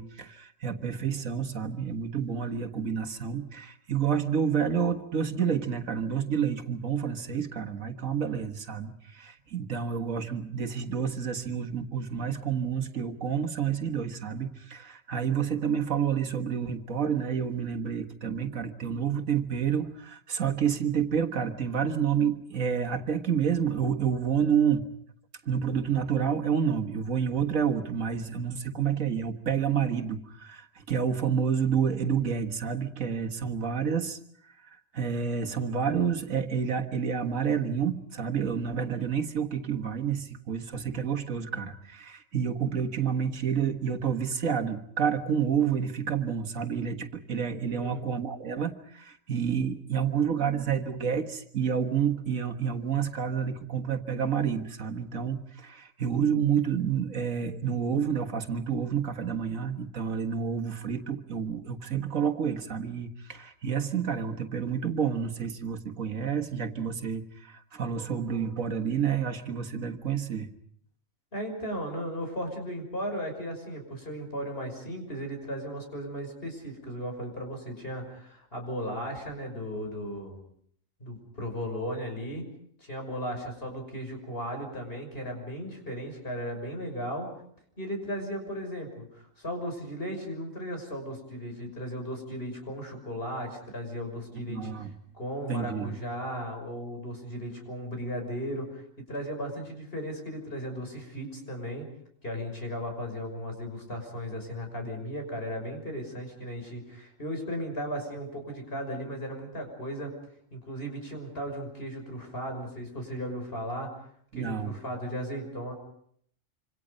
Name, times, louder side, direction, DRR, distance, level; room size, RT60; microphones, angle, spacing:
voice 1, 0.0-24.9 25.5-34.2 34.7-70.5 94.5-94.9 95.5-96.0 114.3-114.8, right 7 dB, 80° right, 6 dB, 2.0 m, -29 dB
voice 2, 47.7-48.0 71.3-80.4 81.0-82.5 82.8-87.3 87.8-94.9 95.1-101.9 102.2-110.1 110.5-113.9 114.3-115.7, equal, 45° left, 3 dB, 6.4 m, -36 dB
26.5 x 26.5 x 5.4 m, 0.64 s
omnidirectional pair, 1.4 m